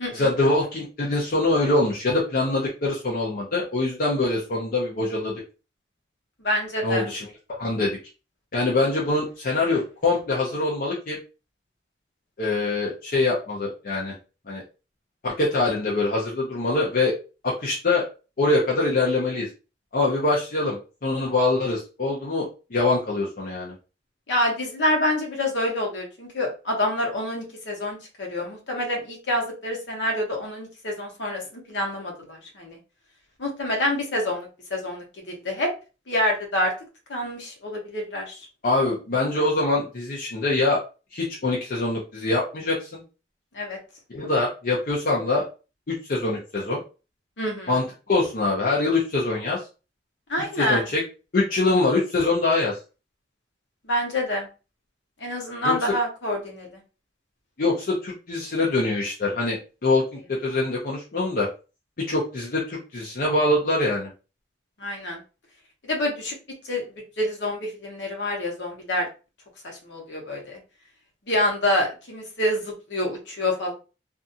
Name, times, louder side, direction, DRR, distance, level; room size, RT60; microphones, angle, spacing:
voice 1, 0.1-5.4 6.8-7.3 7.6-8.0 8.5-11.2 12.4-14.1 14.5-14.6 15.2-17.1 17.4-18.1 18.4-19.5 19.9-23.7 38.6-40.8 41.1-43.0 44.1-45.4 45.9-46.8 47.7-49.6 50.6-51.0 51.3-52.8 55.6-55.8 57.6-61.5 62.1-64.1, left 2 dB, 55° left, -4 dB, 0.6 m, -24 dB
voice 2, 6.4-7.0 24.3-32.8 33.4-35.7 36.1-36.7 37.1-38.3 43.5-43.8 47.4-47.8 50.3-50.9 53.8-54.5 55.2-56.8 64.8-65.2 65.8-66.3 66.6-66.8 67.2-69.1 69.6-70.6 71.3-73.7, left 1 dB, 75° left, 0 dB, 1.0 m, -27 dB
2.6 x 2.4 x 2.6 m, 0.32 s
head